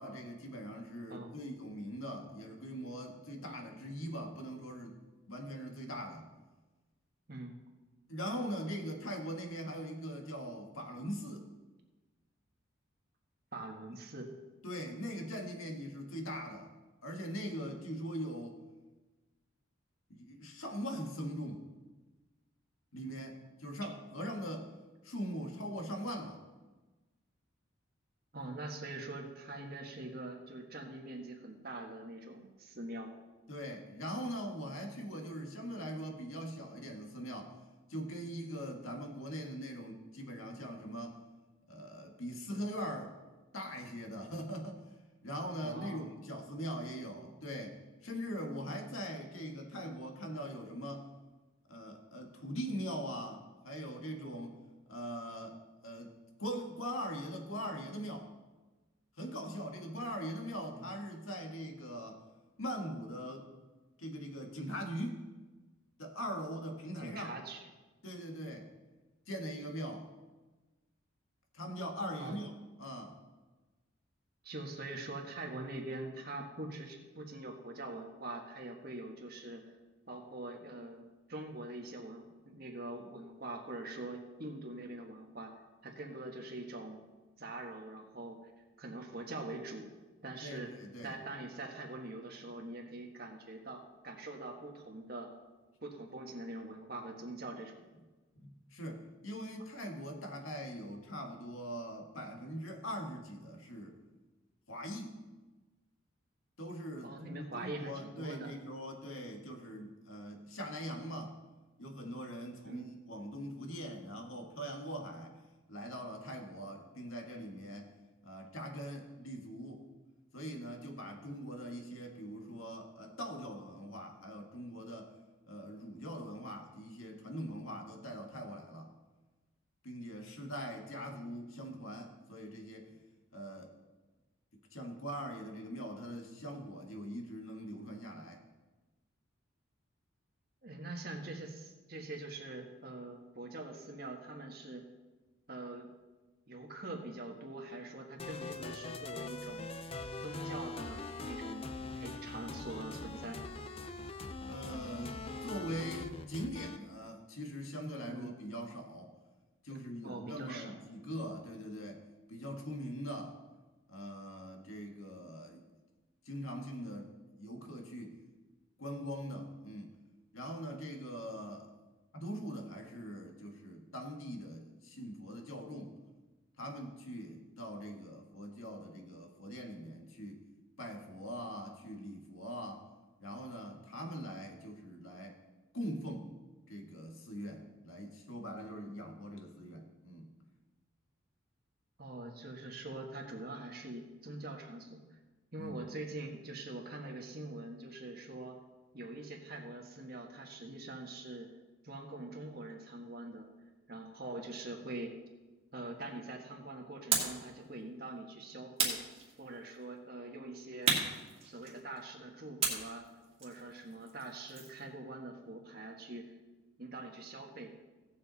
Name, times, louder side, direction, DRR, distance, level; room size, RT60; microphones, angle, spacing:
voice 1, 0.0-5.0 5.3-6.3 8.1-11.4 14.6-16.7 17.0-18.6 20.1-21.7 22.9-24.7 25.0-26.4 33.5-37.5 37.9-41.2 41.7-43.2 43.5-45.0 45.2-47.7 48.0-51.1 51.7-54.6 54.9-56.1 56.4-58.3 59.2-62.2 62.6-63.5 64.0-65.2 66.0-67.3 68.0-68.7 69.3-70.1 71.5-72.5 72.8-73.1 90.4-91.1 98.4-104.0 104.7-105.2 106.6-111.4 111.8-115.4 115.7-117.9 118.2-119.8 120.3-125.1 125.5-128.9 129.8-132.9 133.3-133.7 134.7-138.4 154.5-159.1 159.6-162.0 162.3-163.4 163.9-165.6 166.3-167.1 167.4-168.2 168.8-169.9 170.3-171.7 172.1-176.0 176.6-180.4 180.8-182.8 183.2-185.4 185.7-186.3 186.7-190.3 195.6-195.8, equal, 90° left, 2 dB, 1.8 m, -42 dB
voice 2, 13.5-14.3 28.3-33.1 45.6-46.1 67.0-67.6 72.2-72.4 74.4-79.7 80.1-81.0 81.3-85.5 85.8-87.0 87.4-88.5 88.8-89.9 90.2-90.7 91.0-95.3 95.8-97.8 107.0-108.5 112.6-112.9 140.6-144.8 145.5-145.9 146.5-149.7 150.2-151.6 151.9-153.4 158.1-158.4 159.7-159.8 160.0-160.8 187.6-187.8 192.0-195.2 195.5-198.6 198.9-201.5 201.8-203.5 203.9-205.2 205.7-209.0 209.4-210.9 211.4-213.1 213.4-216.2 216.8-217.7, right 2 dB, 50° right, 2 dB, 1.5 m, -44 dB
sound 1, 148.2-156.8, left 3 dB, 30° left, 0.5 m, -42 dB
sound 2, 207.1-207.4 208.8-209.7 210.8-212.0 212.6-214.8, right 5 dB, 30° right, 1.9 m, -34 dB
17.0 x 7.2 x 4.1 m, 1.2 s
head